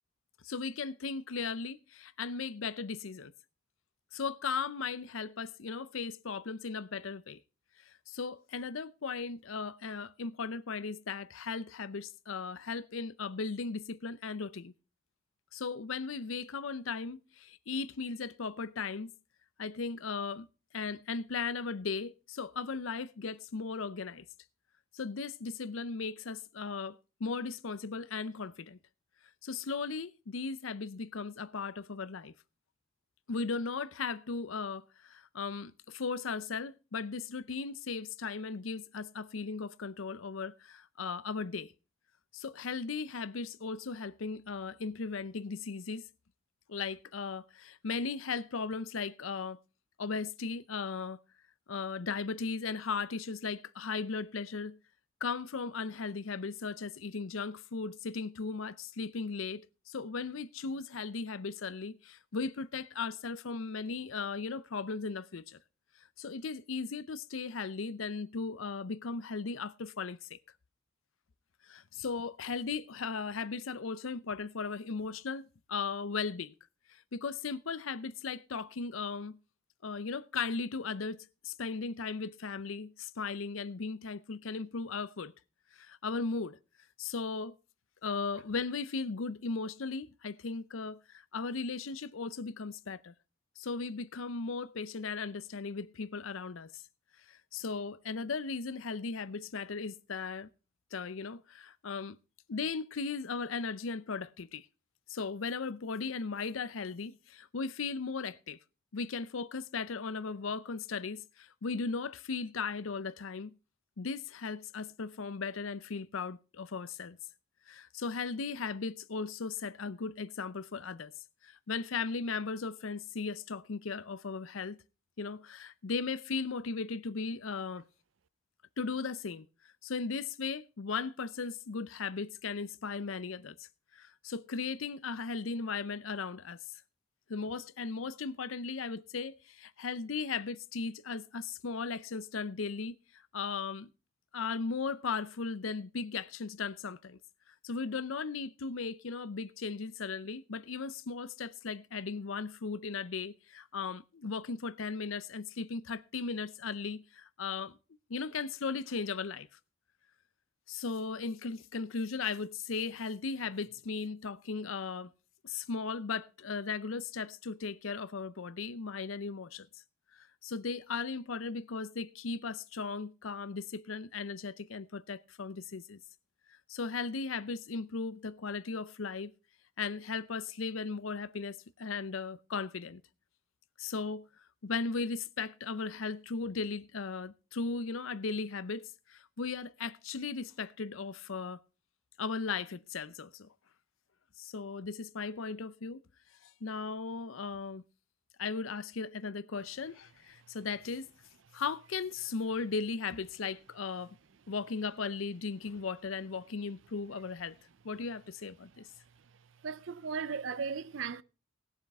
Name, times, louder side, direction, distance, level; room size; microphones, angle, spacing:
voice 1, 0.4-3.3 4.1-7.4 7.9-14.7 15.5-19.1 19.6-20.5 20.7-24.2 24.9-28.8 29.4-32.3 33.3-41.7 42.3-46.0 46.7-49.6 50.0-51.2 51.7-54.8 55.2-65.6 66.2-70.4 71.7-76.5 77.1-79.4 79.8-85.3 85.8-86.6 87.0-87.6 88.0-93.1 93.6-96.8 97.3-100.5 100.9-102.2 102.5-104.7 105.1-108.6 108.9-113.5 114.0-117.2 117.7-121.1 121.4-124.8 125.2-127.8 128.8-129.5 129.8-133.6 133.9-136.6 137.3-142.9 143.3-143.9 144.3-147.2 147.6-157.8 158.1-159.5 160.7-165.1 165.4-169.7 170.2-176.0 176.7-179.3 179.8-183.0 183.8-184.3 184.6-191.6 192.2-193.5 194.4-196.0 196.4-197.8 198.4-201.1 201.5-204.2 204.5-207.6 207.8-208.9, left 4 dB, 90° left, 0.6 m, -37 dB
voice 2, 209.6-211.2, right 5 dB, 75° right, 0.6 m, -36 dB
19.5 x 7.3 x 3.5 m
head